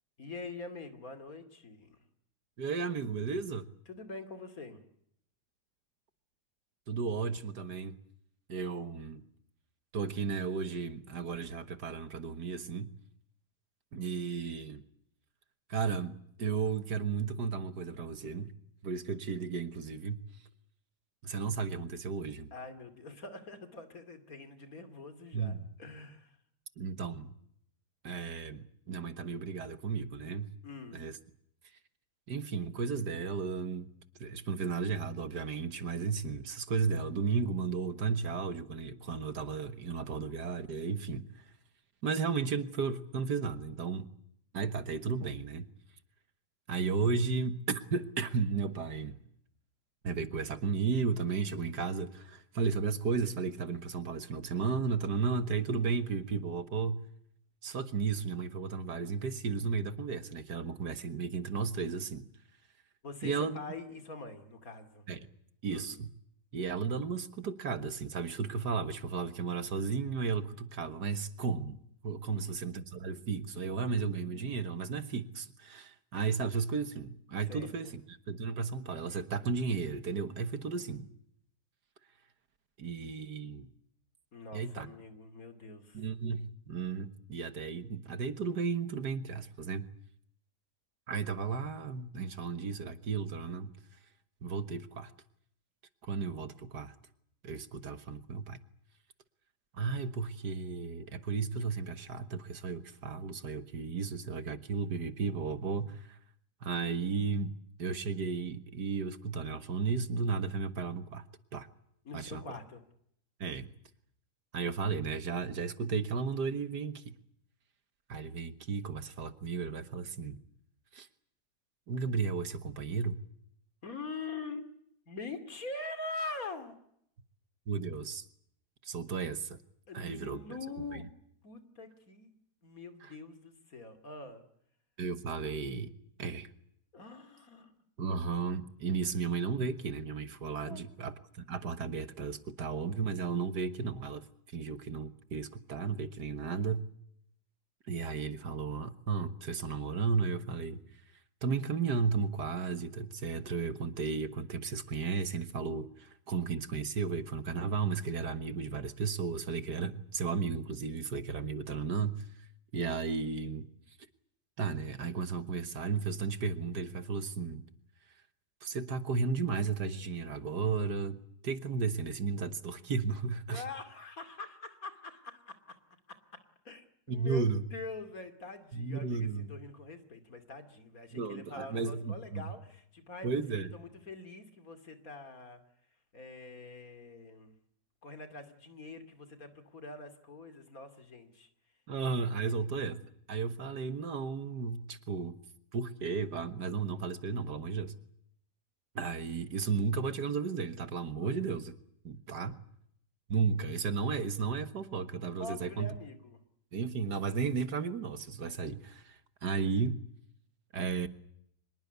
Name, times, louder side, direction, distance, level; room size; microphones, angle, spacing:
voice 1, 0.2-2.0 3.9-4.8 22.5-26.4 30.6-31.0 63.0-65.1 65.7-66.0 72.3-72.5 77.5-77.9 84.3-86.0 112.0-112.8 123.8-124.7 125.1-126.8 129.9-131.1 131.4-132.3 132.6-134.4 136.9-137.7 140.6-140.8 173.5-175.8 176.6-185.6 186.1-187.5 188.0-191.5 201.2-201.3 205.4-206.4, left 3 dB, 55° left, 3.0 m, -44 dB
voice 2, 2.6-3.7 6.9-8.0 8.5-9.2 9.9-12.9 13.9-14.8 15.7-18.5 18.8-20.3 21.2-22.5 25.3-25.7 26.8-27.3 28.0-30.6 30.9-31.2 32.3-33.9 34.2-41.5 42.0-44.1 44.5-45.7 46.7-49.2 50.0-57.0 57.6-62.3 63.2-63.6 65.1-65.3 65.6-66.1 66.5-71.8 72.0-81.1 82.8-83.7 84.5-84.9 85.9-89.9 91.1-93.8 94.4-95.1 96.0-97.0 97.4-98.6 99.7-106.2 106.6-107.5 107.8-111.3 111.5-111.7 112.1-112.6 113.4-113.7 114.5-117.1 118.1-120.4 120.9-121.1 121.9-123.2 127.7-128.3 128.8-129.6 129.9-130.6 130.9-131.0 133.0-133.1 135.0-136.5 138.0-146.8 147.9-150.8 151.4-162.5 162.7-164.0 164.6-167.7 168.6-173.6 177.1-177.7 178.7-179.6 181.1-182.5 183.2-183.7 191.9-193.0 193.3-195.4 195.7-197.9 199.0-201.8 202.0-202.6 203.3-205.9 206.7-210.0 210.7-211.1, right 5 dB, 70° right, 2.0 m, -34 dB
25.5 x 21.0 x 8.1 m
omnidirectional pair, 1.9 m